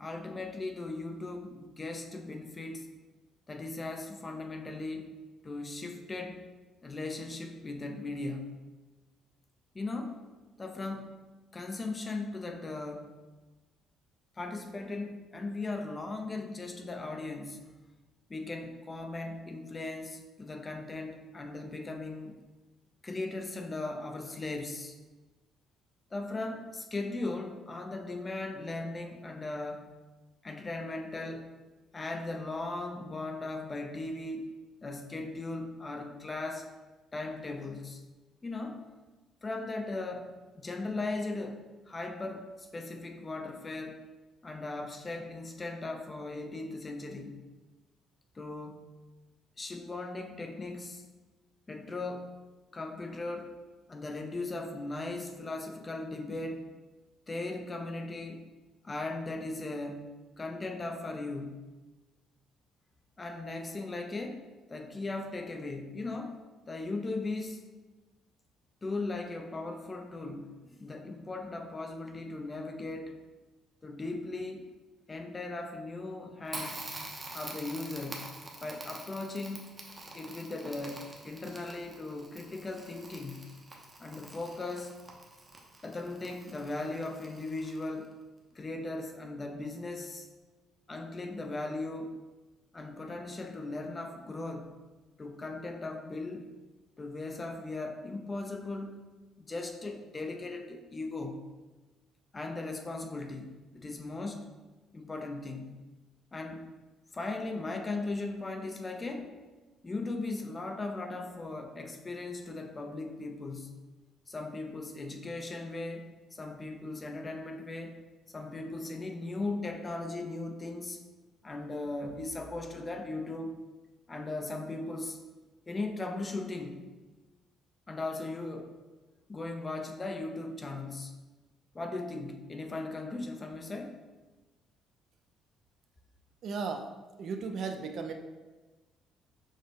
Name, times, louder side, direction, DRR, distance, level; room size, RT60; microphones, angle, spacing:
voice 1, 0.0-2.9 3.5-5.2 5.4-6.5 6.8-8.7 9.7-10.2 10.6-11.2 11.5-13.2 14.4-17.7 18.3-22.4 23.0-25.0 26.1-29.9 30.4-31.5 31.9-34.5 34.8-36.7 37.1-38.1 38.4-38.8 39.4-44.0 44.4-47.4 48.4-48.9 49.6-51.0 51.7-52.3 52.7-53.6 53.9-56.7 57.3-58.5 58.8-60.1 60.4-61.8 63.2-66.4 66.7-67.6 68.8-73.2 73.8-74.7 75.1-76.8 77.3-79.8 80.1-83.6 84.0-85.0 85.8-88.1 88.5-90.3 90.9-92.1 92.7-94.8 95.2-96.5 97.0-99.0 99.4-101.4 102.3-104.5 104.9-105.9 106.3-106.7 107.1-109.3 109.8-113.9 114.3-118.0 118.3-121.0 121.4-123.5 124.1-125.2 125.7-126.9 127.9-128.7 129.3-131.3 131.7-134.0, left 2 dB, 25° left, 4 dB, 0.4 m, -38 dB
Crackle, 76.5-88.1, right 2 dB, 20° right, 0.7 m, -46 dB
voice 2, 136.4-136.9 137.2-138.1, right 5 dB, 55° right, 5 dB, 0.4 m, -35 dB
6.2 x 2.2 x 3.4 m, 1.2 s
cardioid pair, 125°, 0 cm